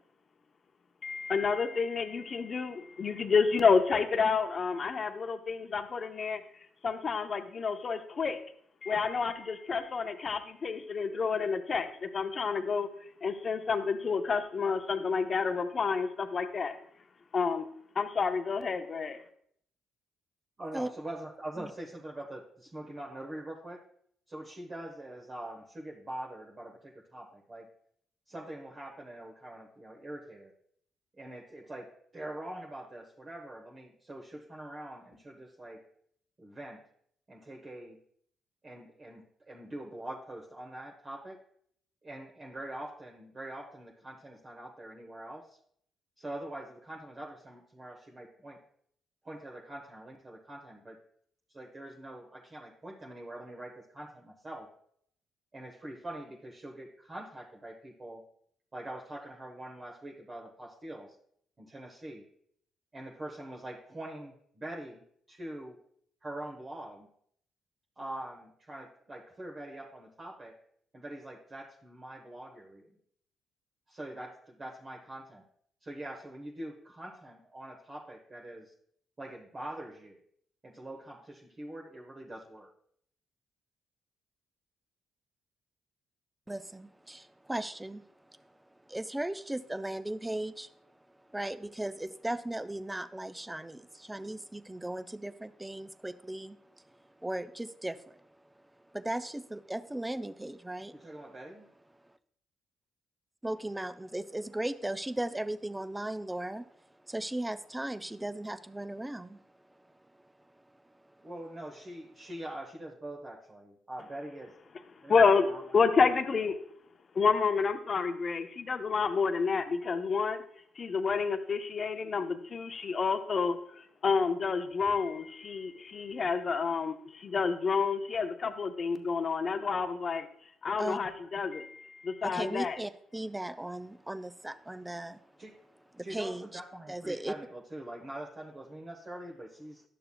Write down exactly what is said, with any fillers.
Another thing that you can do, you can just, you know, type it out. Um, I have little things I put in there sometimes, like, you know, so it's quick, where I know I can just press on it, copy, paste it, and throw it in a text if I'm trying to go and send something to a customer or something like that, or reply and stuff like that. Um, I'm sorry, go ahead, Greg. Oh, no, so I was, I was going to say something about the, the Smoky Mountain Notary real quick. So what she does is um, she'll get bothered about a particular topic, like something will happen and it will kind of, you know, irritate her. And it's it's like, they're wrong about this, whatever. Let me, so she'll turn around and she'll just like vent and take a, and and and do a blog post on that topic. And and very often, very often the content is not out there anywhere else. So otherwise, if the content was out there some, somewhere else, she might point point to other content or link to other content. But it's like, there is no, I can't like point them anywhere. Let me write this content myself. And it's pretty funny because she'll get contacted by people. Like I was talking to her one last week about the apostilles in Tennessee, and the person was like pointing Betty to her own blog, um, trying to like clear Betty up on the topic. And Betty's like, that's my blog you're reading. So that's that's my content. So yeah, so when you do content on a topic that is like it bothers you, it's a low competition keyword, it really does work. Listen, question. Is hers just a landing page, right? Because it's definitely not like Shawnee's. Shawnee's, you can go into different things quickly, or just different. But that's just a, that's a landing page, right? You're talking about Betty? Smoky Mountains. It's it's great though. She does everything online, Laura. So she has time. She doesn't have to run around. Well, no, she she uh, she does both actually. Uh, Betty is. Well, well, technically. One moment, I'm sorry, Greg. She does a lot more than that because, one, she's a wedding officiator. Number two, she also um, does drones. She she has a, um she does drones. She has a couple of things going on. That's why I was like, I don't oh. know how she does it. Besides okay, we that, can't see that on on the on the she, the she's page. Also definitely pretty it, technical too. Like not as technical as me necessarily, but she's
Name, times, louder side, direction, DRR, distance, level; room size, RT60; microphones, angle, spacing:
voice 1, 1.0-6.4 6.8-8.4 8.8-12.9 13.2-16.8 17.3-17.7 18.0-19.2 115.1-115.5 115.7-116.6 117.1-120.4 120.8-123.6 124.0-130.3 130.6-132.8, left 5 dB, 50° left, 8 dB, 0.7 m, -29 dB
voice 2, 20.6-23.8 24.3-27.7 28.3-30.5 31.2-35.8 36.4-36.8 37.3-38.0 38.6-41.4 42.0-45.6 46.2-48.6 49.2-51.0 51.5-54.7 55.5-58.2 58.7-61.1 61.6-62.2 62.9-65.8 66.2-67.1 68.0-70.5 70.9-73.0 73.9-75.4 75.8-78.7 79.2-80.2 80.6-82.7 100.9-101.7 111.2-114.5 115.0-115.6 135.4-135.5 136.0-139.8, right 1 dB, 35° right, -2 dB, 1.2 m, -44 dB
voice 3, 86.5-88.5 88.9-90.7 91.3-96.8 97.2-98.3 98.9-100.9 103.4-106.7 107.1-109.4 130.8-131.0 132.2-135.2 136.0-136.5 136.9-137.3, right 1 dB, 10° right, 13 dB, 0.4 m, -37 dB
11.0 x 6.7 x 2.3 m, 0.66 s
hypercardioid pair, 50°, 0 cm